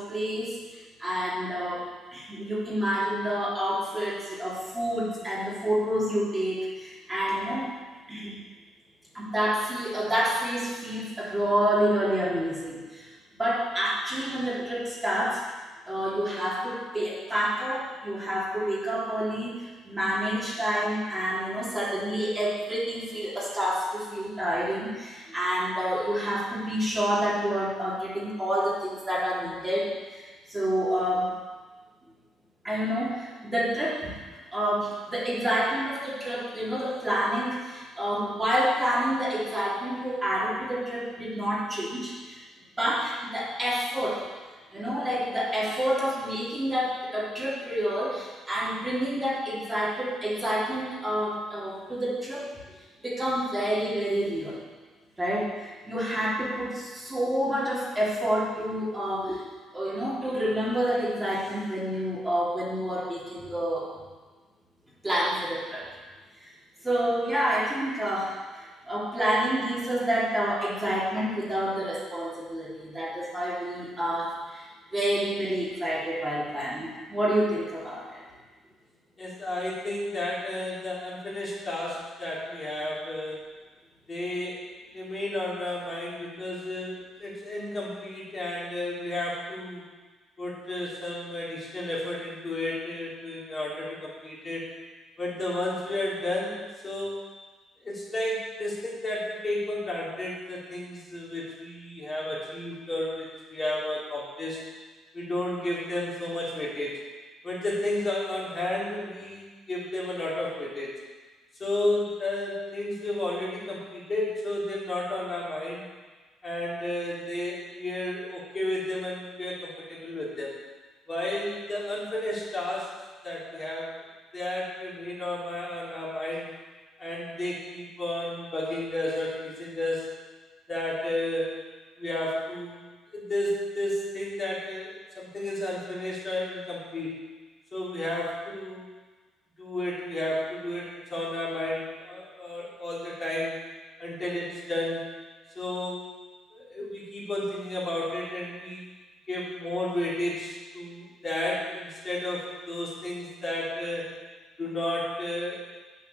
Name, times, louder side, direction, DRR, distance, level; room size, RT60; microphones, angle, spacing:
voice 1, 0.0-7.7 8.1-8.4 9.1-13.1 13.4-15.4 15.9-31.3 32.6-34.1 34.5-42.4 42.8-44.3 44.7-52.5 53.0-54.6 55.2-59.4 59.7-63.9 65.0-65.9 66.4-66.5 66.8-74.7 74.9-78.2, equal, 15° right, -7 dB, 3.4 m, -28 dB
voice 2, 79.2-83.4 84.1-84.6 84.9-89.8 90.4-94.7 95.2-97.2 97.8-104.6 105.1-107.0 107.4-110.9 111.6-115.9 116.4-120.5 121.1-123.0 123.2-124.0 124.3-126.5 127.0-130.1 130.7-131.5 132.0-132.8 133.1-137.2 137.7-138.9 139.6-143.6 144.0-145.1 145.6-146.1 146.5-148.9 149.3-154.1 154.6-155.6, left 1 dB, 30° left, -6 dB, 3.5 m, -32 dB
8.4 x 7.4 x 7.0 m, 1.3 s
cardioid pair, 100°, 0 cm